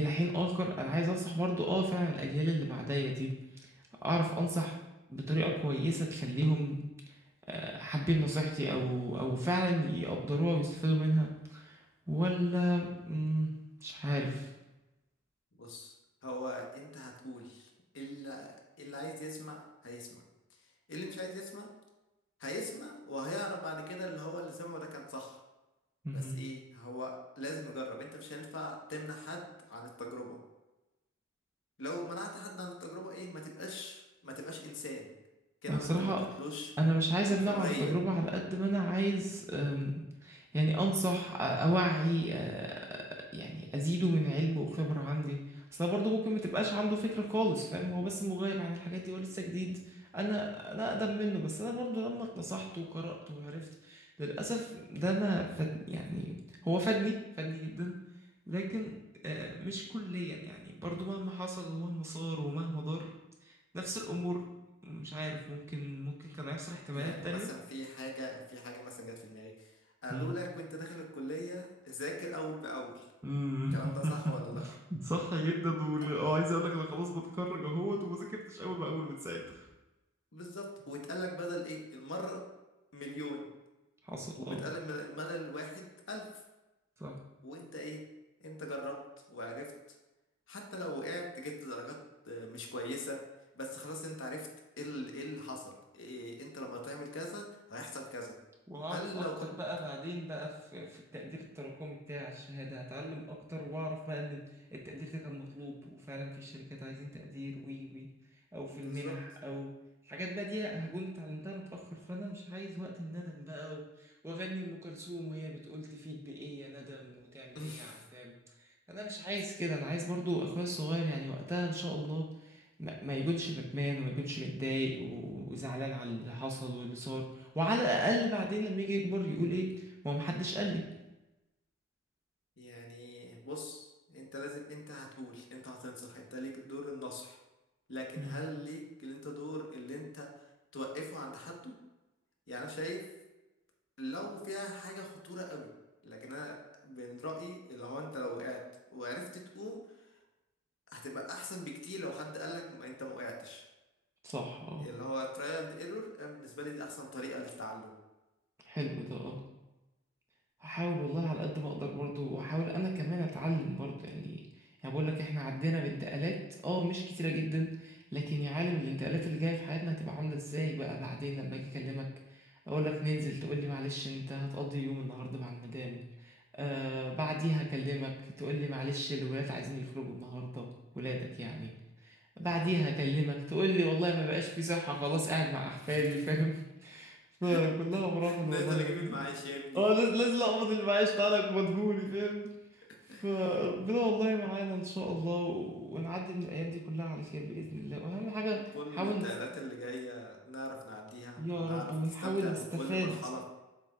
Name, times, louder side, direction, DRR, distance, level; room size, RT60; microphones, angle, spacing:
voice 1, 0.0-3.3 4.0-4.8 5.1-6.8 7.5-11.8 12.1-13.5 13.8-14.5 26.0-26.4 35.7-36.2 36.8-39.9 40.2-42.7 43.3-56.4 56.6-58.0 58.5-58.9 59.2-63.1 63.7-64.4 64.8-67.5 70.1-70.3 73.2-74.6 74.9-79.4 84.1-84.5 87.0-87.2 98.7-99.2 99.6-104.4 104.7-108.1 108.5-109.7 110.1-113.8 114.2-118.3 118.9-122.3 122.8-129.7 130.0-130.8 138.2-138.3 154.2-154.9 158.7-159.4 160.6-164.4 164.8-166.4 166.6-172.1 172.7-176.0 176.2-180.7 181.0-181.7 182.0-189.2 189.7-192.5 193.2-199.3 201.4-203.2, equal, 15° right, 0 dB, 0.8 m, -34 dB
voice 2, 15.6-15.9 16.2-20.2 20.9-21.7 22.4-25.4 26.1-29.4 29.7-30.4 31.8-35.1 35.6-36.7 37.3-37.9 66.9-69.7 70.0-73.1 73.7-74.6 80.3-82.4 82.9-83.5 84.4-86.4 87.4-88.0 88.4-89.0 89.3-89.7 90.5-92.0 92.2-93.2 93.5-94.5 94.8-98.3 98.9-99.5 108.8-109.2 117.5-118.0 132.6-137.4 137.9-140.3 140.7-141.7 142.5-143.0 144.0-145.7 146.0-146.6 146.8-148.6 148.9-149.8 150.9-153.7 154.8-157.9 182.4-182.7 185.8-186.2 187.4-187.6 187.9-189.8 193.1-193.4 198.5-203.4, left 1 dB, 75° left, 1 dB, 1.1 m, -41 dB
7.5 x 6.2 x 2.4 m, 1.0 s
head